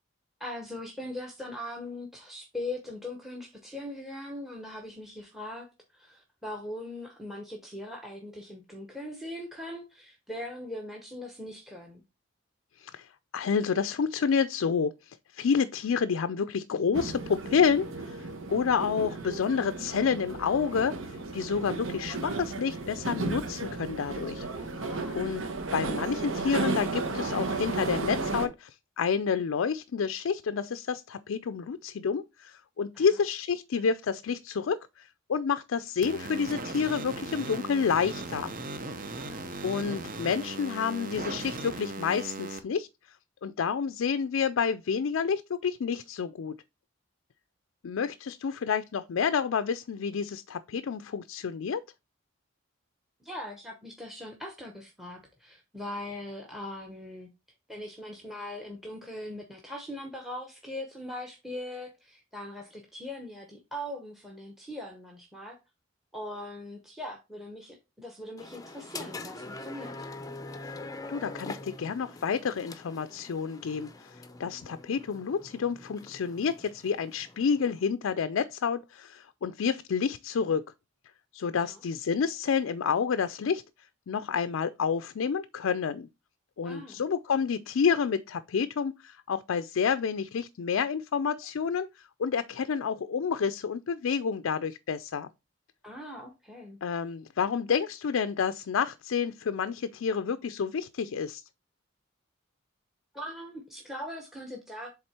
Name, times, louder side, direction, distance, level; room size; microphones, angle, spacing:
voice 1, 0.4-5.7 5.9-12.0 24.9-25.2 32.9-33.1 39.1-39.5 53.2-57.3 57.7-65.6 66.1-69.9 81.6-81.8 86.6-87.0 95.8-96.8 103.1-104.9, left 1 dB, ahead, 0.9 m, -40 dB
voice 2, 12.8-13.1 13.3-24.4 25.1-25.4 25.7-38.5 39.6-42.9 43.4-46.6 47.8-51.8 71.1-80.6 81.3-83.6 84.1-86.1 86.6-91.9 92.2-95.3 96.8-101.4, left 6 dB, 75° left, 0.4 m, -29 dB
sound 1, 16.9-28.5, right 3 dB, 75° right, 1.0 m, -34 dB
sound 2, 36.0-42.6, right 2 dB, 40° right, 0.8 m, -38 dB
sound 3, 68.4-77.8, left 2 dB, 15° left, 0.6 m, -44 dB
7.7 x 3.6 x 4.3 m
head